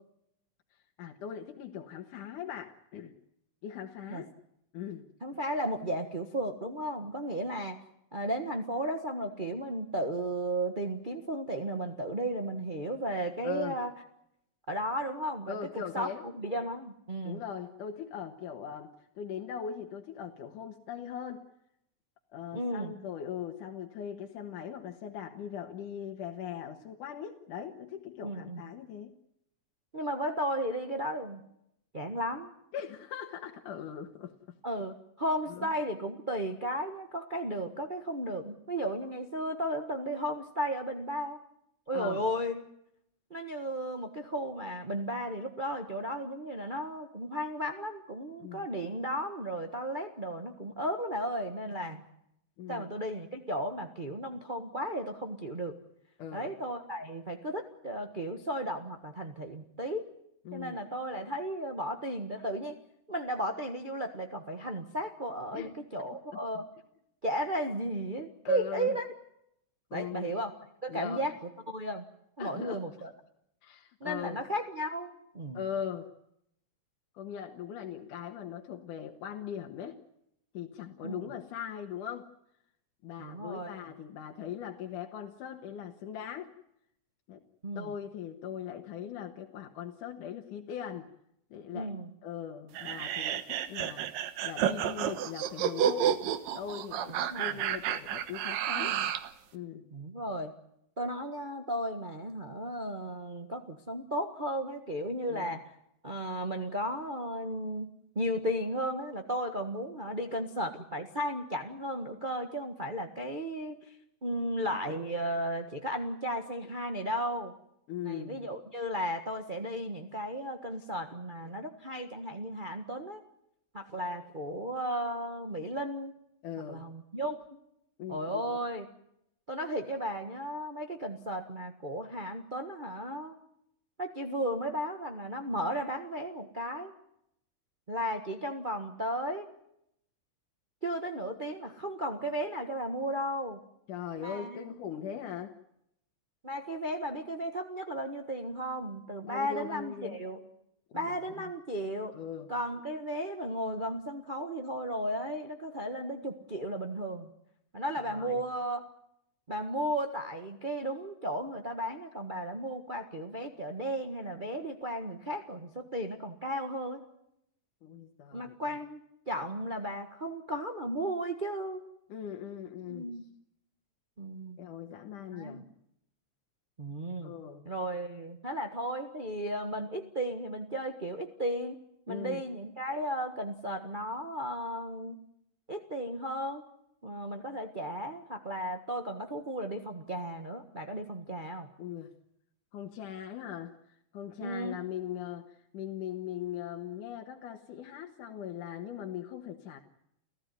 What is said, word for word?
À, tôi lại thích đi kiểu khám phá ấy bạn. Đi khám phá. Ừ. Khám phá là một dạng kiểu phượt đúng không? Có nghĩa là à, đến thành phố đó xong rồi kiểu mình tự tìm kiếm phương tiện rồi mình tự đi rồi mình hiểu về cái ừ. uh, ở đó đúng không? Về ừ, cái cuộc sống của người dân đó. Ừ. Đúng rồi, tôi thích ở kiểu uh, tôi đến đâu ấy thì tôi thích ở kiểu homestay hơn. Uh, ừ. Xong rồi ừ xong rồi thuê cái xe máy hoặc là xe đạp đi về đi về về ở xung quanh ấy. Đấy, tôi thích cái kiểu ừ. khám phá như thế. Nhưng mà với tôi thì đi cái đó thì chán lắm. ừ. ừ homestay thì cũng tùy cái nhé, có cái được có cái không được. Ví dụ như ngày xưa tôi cũng từng đi homestay ở Bình Ba. Ôi dồi ôi, nó như một cái khu mà Bình Ba thì lúc đó ở chỗ đó thì giống như là nó cũng hoang vắng lắm, cũng ừ. có điện đóm rồi toilet đồ nó cũng ớt lắm bà ơi, nên là ừ. sao mà tôi đi những cái chỗ mà kiểu nông thôn quá thì tôi không chịu được. ừ. Đấy, tôi phải phải cứ thích uh, kiểu sôi động hoặc là thành thị một tí. Cho ừ. nên là tôi lại thấy bỏ tiền để tự nhiên mình đã bỏ tiền đi du lịch lại còn phải hành xác cô ở những cái chỗ uh, chả ra gì ấy. Cái ừ. ý đấy. Đấy, ừ. bà hiểu không? Có cảm Được. giác của tôi không? Mỗi người một chỗ. Nên ừ. là nó khác nhau. Ừ. ừ. Công nhận đúng là những cái mà nó thuộc về quan điểm ấy thì chẳng có đúng ừ. và sai đúng không? Bà đúng với rồi. bà thì bà thấy là cái vé concert đấy là xứng đáng. Ừ. Tôi thì tôi lại thấy là cái quả concert đấy là phí tiền. Để lại ừ. ờ bà thì lại thích là, là đi du lịch là phải hưởng thụ. Tôi thì lại đi du lịch là đi khám phá. Ừ. Đúng rồi. Tôi nói nha, tôi mà hả có cuộc sống tốt hơn á, kiểu như ừ. là uh, mình có uh, nhiều tiền hơn á, là tôi còn muốn hả đi concert thì phải sang chảnh hơn nữa cơ, chứ không phải là cái um, loại uh, chỉ có anh trai say hi này đâu. ừ. Này, ví dụ như là tôi sẽ đi những cái concert mà nó rất hay, chẳng hạn như Hà Anh Tuấn ấy, hoặc là của uh, Mỹ Linh ừ. hoặc là Hồng Nhung. ừ. Ôi ôi, tôi nói thiệt với bà nhá, mấy cái concert mà của Hà Anh Tuấn hả, nó chỉ vừa mới báo rằng là nó mở ra bán vé một cái là chỉ trong vòng tới chưa tới nửa tiếng là không còn cái vé nào cho bà mua đâu. Trời mà, ơi, cái khủng thế hả? Mà cái vé, bà biết cái vé thấp nhất là bao nhiêu tiền không? Từ ba đến năm triệu. ba đến năm triệu. ừ. Còn cái vé mà ngồi gần sân khấu thì thôi rồi ấy, nó có thể lên tới chục triệu là bình thường. Mà nói là bà rồi. mua bà mua tại cái đúng chỗ người ta bán, còn bà đã mua qua kiểu vé chợ đen hay là vé đi qua người khác rồi thì số tiền nó còn cao hơn. Mà quan trọng là bà không có mà mua ấy chứ. ừ ừ ừ Ôi dã man nhỉ. ừ. ừ. Rồi thế là thôi, thì mình ít tiền thì mình chơi kiểu ít tiền, mình ừ. đi những cái uh, concert nó uh, ít tiền hơn, uh, mình có thể trả. Hoặc là tôi còn có thú vui là đi phòng trà nữa. Bà có đi phòng trà không? ừ. Phòng trà ấy hả? Phòng trà ừ. là mình uh, mình mình mình uh, nghe các ca sĩ hát xong rồi là, nhưng mà mình không phải trả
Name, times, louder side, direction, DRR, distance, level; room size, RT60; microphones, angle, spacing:
voice 1, 1.0-3.1 3.6-4.3 4.7-5.0 13.4-13.8 15.5-16.2 17.2-21.4 22.3-29.1 32.7-34.6 35.5-35.7 41.9-42.2 48.4-48.7 52.6-52.9 56.2-56.5 60.5-60.8 65.5-65.7 66.5-66.6 68.4-69.0 69.9-70.3 70.9-71.3 72.4-72.8 73.6-74.4 75.5-76.1 77.1-80.0 80.5-82.3 83.0-86.5 87.3-87.4 87.7-91.1 91.5-91.9 92.2-94.1 94.4-96.2 96.5-99.0 99.5-99.9 105.3-105.6 117.9-118.4 126.4-126.8 128.0-128.6 143.9-145.6 149.2-150.2 150.9-151.5 152.1-152.5 158.1-158.4 167.8-168.8 172.1-173.1 174.6-175.6 177.2-177.6 182.1-182.4 191.8-192.1 192.7-193.8 194.1-199.8, left 9 dB, 70° left, 3 dB, 2.9 m, -40 dB
voice 2, 5.2-7.8 8.1-13.9 14.7-17.4 22.5-22.9 28.2-28.6 29.9-31.4 31.9-32.5 34.6-41.4 41.9-42.6 43.3-52.0 52.7-55.7 56.3-60.1 60.5-62.8 63.1-66.6 67.2-69.0 69.9-70.5 70.8-72.0 72.4-73.1 74.0-75.6 81.0-81.2 83.2-83.8 87.6-87.9 91.7-92.1 97.1-97.6 99.9-100.5 101.0-105.6 106.0-107.9 108.1-114.0 114.2-117.5 118.0-123.2 123.7-126.1 126.7-127.4 128.1-128.9 129.5-133.4 134.0-136.9 137.9-139.5 140.8-143.6 144.2-144.8 146.4-150.4 150.9-152.1 152.5-157.3 157.7-158.8 159.5-167.0 168.3-169.0 169.3-171.8 172.9-173.2 174.2-174.6 175.3-175.6 176.8-177.3 177.6-181.8 182.1-185.2 185.7-186.6 187.0-191.7 194.4-194.8, right 1 dB, 65° right, 4 dB, 0.5 m, -34 dB
sound 1, 92.7-99.3, right 10 dB, 85° right, 2.9 m, -31 dB
30.0 x 15.0 x 9.5 m, 0.78 s
omnidirectional pair, 3.8 m